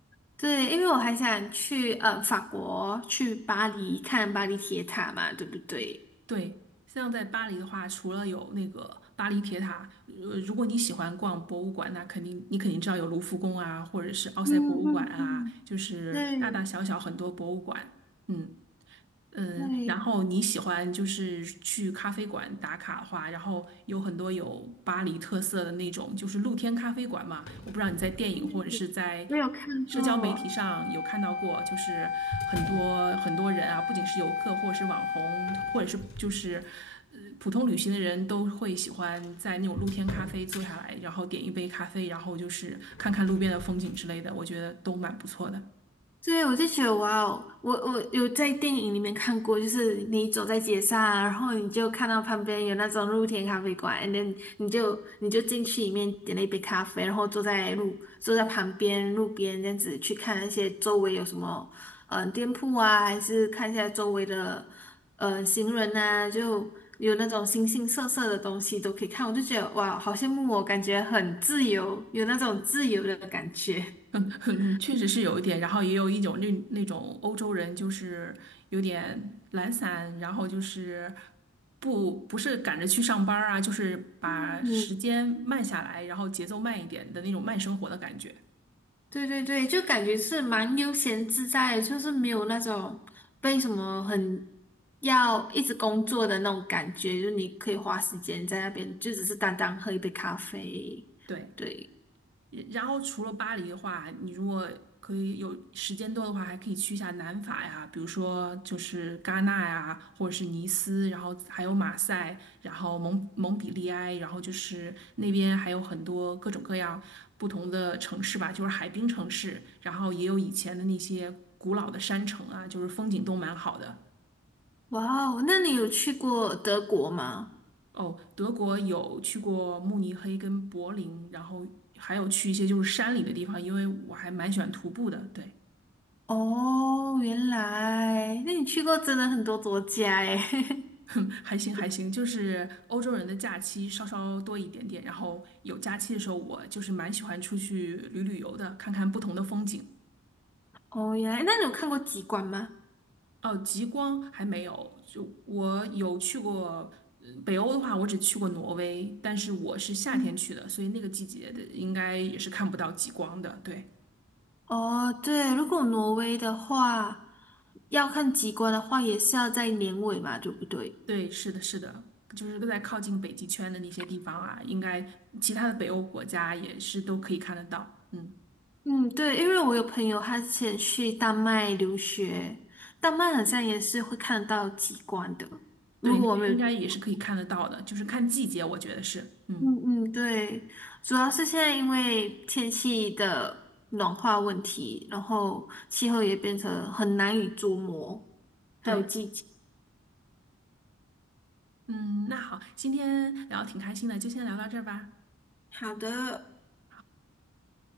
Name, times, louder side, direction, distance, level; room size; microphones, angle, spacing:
voice 1, 0.4-6.0 14.4-15.5 16.1-16.6 19.6-20.1 28.4-28.6 29.3-30.4 46.2-66.7 67.0-73.9 84.3-84.9 89.1-93.0 93.4-94.4 95.0-101.0 101.6-101.9 124.9-127.5 136.3-140.9 150.9-152.7 160.1-160.3 164.7-167.2 167.9-170.9 178.9-185.6 186.0-186.6 189.6-193.6 193.9-198.2 198.8-199.3 205.7-206.4, left 1 dB, 10° left, 1.0 m, -28 dB
voice 2, 6.3-6.6 6.9-15.4 15.7-17.9 18.3-18.6 18.9-19.0 19.3-29.3 29.9-45.7 74.1-81.3 81.8-88.4 101.3-101.5 102.5-124.0 127.9-135.5 141.1-149.9 153.4-163.9 171.1-178.3 186.0-189.7 198.8-199.1 201.9-205.1 206.9-207.0, right 3 dB, 60° right, 0.9 m, -32 dB
sound 1, 27.3-28.8 29.5-29.9 31.0-32.9 35.4-36.9 37.4-37.7 38.4-38.5 38.7-38.8 39.1-40.7 42.8-44.1, left 1 dB, 90° left, 6.6 m, -42 dB
Wind instrument woodwind instrument, 29.9-35.9, left 7 dB, 40° left, 1.6 m, -32 dB
28.0 x 18.5 x 9.0 m
head